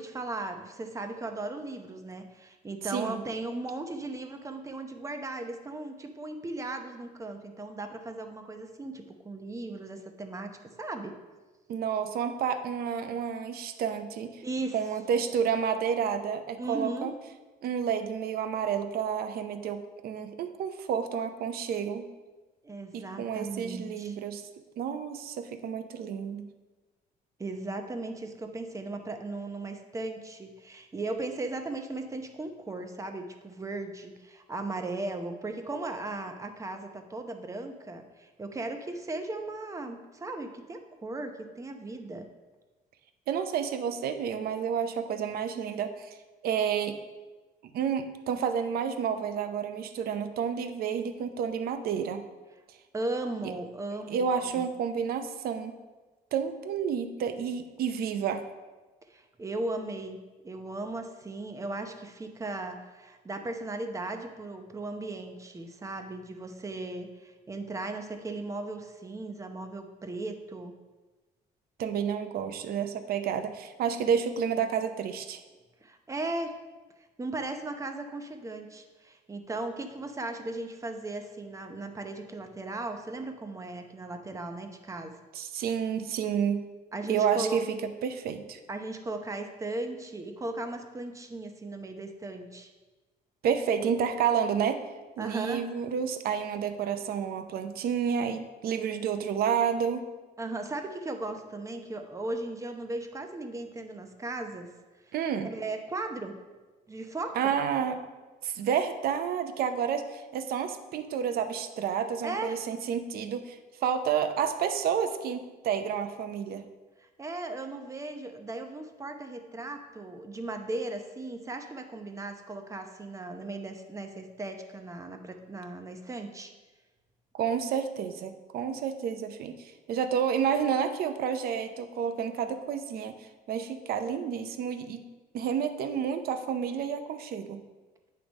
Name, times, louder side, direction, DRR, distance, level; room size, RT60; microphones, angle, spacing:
voice 1, 0.0-11.2 14.4-14.8 16.6-17.1 22.6-24.2 27.4-42.3 52.9-54.7 59.1-70.7 75.8-76.6 77.2-85.2 86.9-87.7 88.7-92.7 95.2-95.7 100.4-104.7 105.1-105.2 105.4-106.4 106.9-107.5 112.2-112.6 117.0-126.5, right 2 dB, 20° right, 6 dB, 0.8 m, -37 dB
voice 2, 11.7-14.4 14.7-17.1 17.6-22.1 22.9-24.4 24.8-26.5 43.3-46.2 46.4-47.0 47.7-52.2 53.4-53.5 54.1-55.8 56.3-58.4 71.8-75.4 85.3-86.6 87.1-87.8 88.0-88.6 93.4-94.8 95.2-100.1 105.1-105.5 107.4-108.0 108.4-116.6 127.3-133.2 133.5-135.1 135.3-137.6, right 7 dB, 65° right, 8 dB, 0.7 m, -30 dB
8.8 x 3.3 x 5.2 m, 1.2 s
cardioid pair, 110°, 17 cm